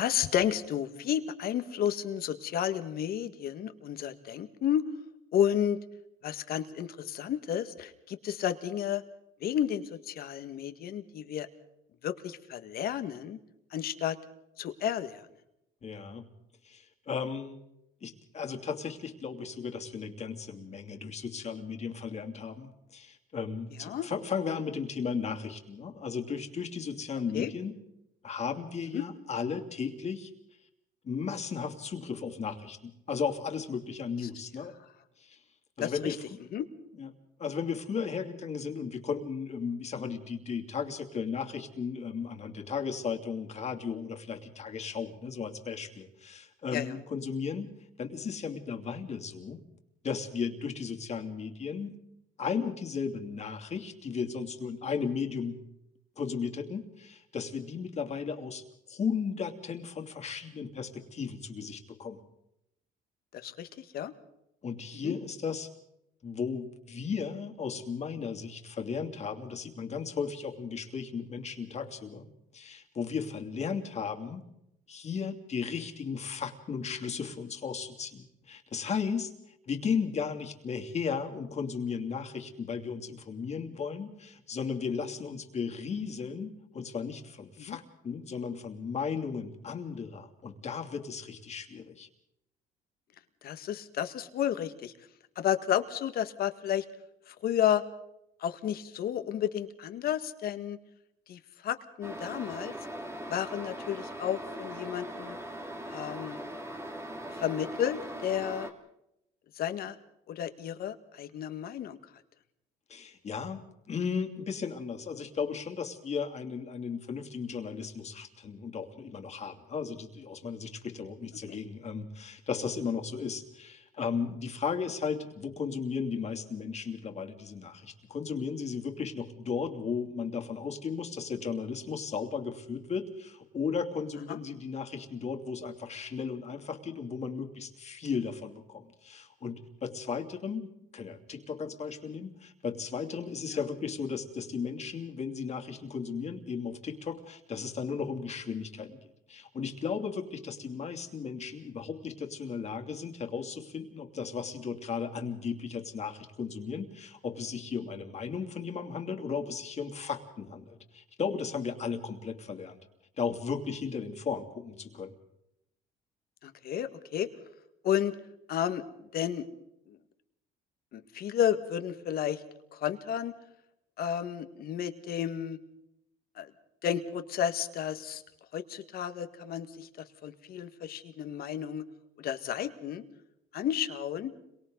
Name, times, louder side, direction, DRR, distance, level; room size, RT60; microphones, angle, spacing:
voice 1, 0.0-4.8 5.3-5.8 6.2-9.0 9.4-11.5 12.0-13.4 13.7-14.2 14.6-15.2 23.8-24.1 27.3-27.5 28.9-29.0 35.8-35.9 36.5-36.7 46.7-46.9 63.3-64.1 65.0-65.2 87.6-87.8 93.4-94.9 95.4-96.9 97.3-97.8 98.4-100.8 101.3-102.7 103.3-105.4 105.9-106.4 107.4-108.7 109.6-110.0 110.3-112.0 121.5-121.6 134.3-134.4 143.5-143.6 166.4-167.3 167.8-168.1 168.5-168.8 169.1-169.5 169.9-170.0 170.9-172.4 172.7-173.3 174.0-175.6 176.4-176.5 176.8-178.2 178.5-179.9 180.2-181.8 182.2-183.0 183.5-184.3, left 10 dB, 65° left, 10 dB, 1.8 m, -32 dB
voice 2, 15.8-16.3 16.6-17.6 18.0-27.8 28.2-30.3 31.0-34.7 35.2-35.4 35.8-36.4 37.0-37.1 37.4-47.7 48.0-49.6 50.0-52.0 52.4-55.6 56.2-62.2 64.6-65.7 66.2-74.4 74.9-79.3 79.7-92.1 112.9-149.0 149.3-162.8 163.2-165.1, left 6 dB, 40° left, 4 dB, 2.8 m, -35 dB
sound 1, 102.0-108.7, right 1 dB, 15° right, 2.5 m, -40 dB
30.0 x 23.5 x 4.0 m, 0.81 s
cardioid pair, 110°, 17 cm